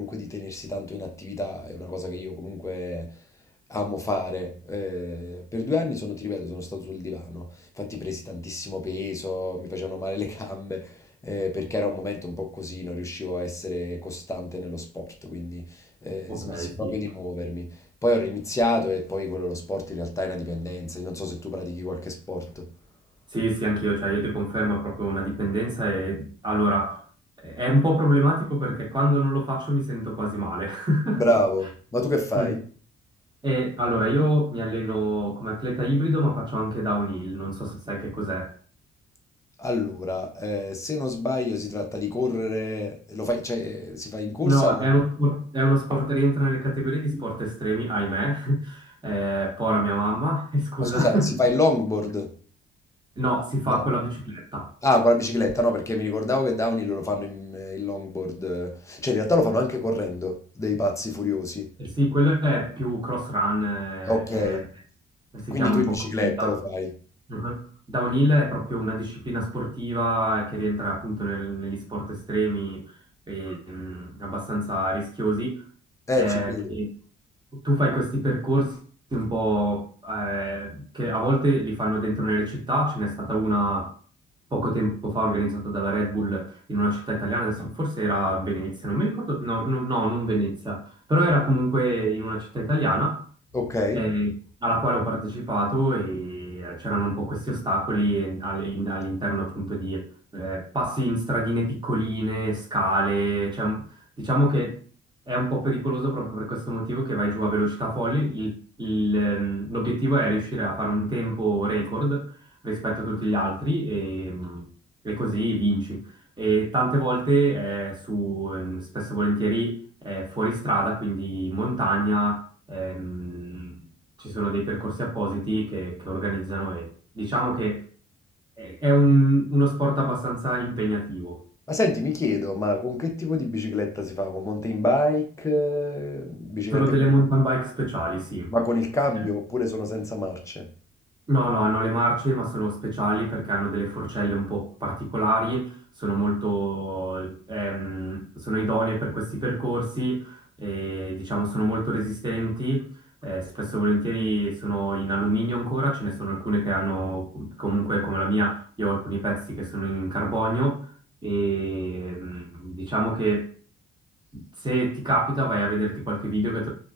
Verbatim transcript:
comunque di tenersi tanto in attività, è una cosa che io comunque amo fare. Eh, per due anni sono, ti ripeto, sono stato sul divano, infatti presi tantissimo peso, mi facevano male le gambe, eh, perché era un momento un po' così, non riuscivo a essere costante nello sport, quindi eh, Ok, smisi proprio di muovermi. Poi ho riniziato e poi quello lo sport in realtà è una dipendenza, io non so se tu pratichi qualche sport. sì, sì, anch'io, cioè io ti confermo, è proprio una dipendenza e allora è un po' problematico perché quando non lo faccio mi sento quasi male. Bravo, ma tu che fai? Mm. E allora io mi alleno come atleta ibrido, ma faccio anche downhill, non so se sai che cos'è. Allora, eh, se non sbaglio si tratta di correre, lo fai, cioè si fa in corsa No, è o... uno sport, è uno sport che rientra nelle categorie di sport estremi, ahimè. Eh, povera mia mamma, e Ma scusa, scusa, si fa il longboard? no, si fa No. con la bicicletta. Ah, con la bicicletta, no, perché mi ricordavo che downhill lo fanno in, eh, in longboard, eh, cioè in realtà lo fanno anche correndo, dei pazzi furiosi. Eh sì, quello è più cross run, Ok, eh, eh, si quindi chiama tu un in po' così. bicicletta lo fai. Mhm. Downhill è proprio una disciplina sportiva che rientra appunto nel- negli sport estremi e mm, abbastanza rischiosi. Eh, ci eh, credo. e tu fai questi percorsi un po' eh, che a volte li fanno dentro nelle città, ce n'è stata una poco tempo fa organizzata dalla Red Bull in una città italiana, adesso forse era Venezia, non mi ricordo, no, no, no, non Venezia, però era comunque in una città italiana Ok, eh, alla quale ho partecipato e c'erano un po' questi ostacoli all- in- all'interno appunto di eh, passi in stradine piccoline, scale, cioè, un- diciamo che è un po' pericoloso proprio per questo motivo che vai giù a velocità folli. Il- il, ehm, l'obiettivo è riuscire a fare un tempo record rispetto a tutti gli altri e, e così vinci. E tante volte è su, ehm, spesso e volentieri è fuori strada, quindi in montagna, ehm, ci sono dei percorsi appositi che, che organizzano e diciamo che è, è un- uno sport abbastanza impegnativo. ma senti, mi chiedo, ma con che tipo di bicicletta si fa? Con mountain bike, eh, Sono biciclette, delle mountain bike speciali, sì. ma con il cambio oppure sono senza marce? No, no, hanno le marce, ma sono speciali perché hanno delle forcelle un po' particolari, sono molto, ehm, sono idonee per questi percorsi e diciamo sono molto resistenti. Eh, spesso e volentieri sono in alluminio ancora, ce ne sono alcune che hanno comunque come la mia, io ho alcuni pezzi che sono in carbonio e mm, diciamo che se ti capita vai a vederti qualche video che te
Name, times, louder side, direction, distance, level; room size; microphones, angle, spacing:
voice 1, 0.0-3.1 3.7-7.5 7.8-17.7 18.0-22.7 31.2-32.6 39.6-44.9 50.8-52.3 53.7-53.8 54.8-61.7 64.1-64.6 65.5-66.9 76.1-76.7 93.5-94.0 131.7-137.0 138.5-140.7, left 2 dB, 15° left, 0.5 m, -27 dB
voice 2, 16.3-16.9 23.3-27.0 27.4-31.2 32.3-32.5 33.4-38.5 44.4-51.3 53.2-54.7 61.8-64.6 65.3-66.6 67.3-67.6 67.9-72.9 73.3-75.6 76.2-76.9 77.6-78.8 79.1-83.9 84.5-90.8 91.1-93.2 93.9-94.3 94.6-100.1 100.3-103.9 104.2-104.8 105.3-112.3 112.6-114.6 115.0-116.1 116.4-123.9 124.2-127.8 128.6-131.4 136.7-138.5 141.3-145.7 146.0-152.9 153.2-160.8 161.2-163.5 164.3-166.7, right 1 dB, 20° right, 0.9 m, -26 dB
2.5 x 2.1 x 2.2 m
cardioid pair, 90°, 20 cm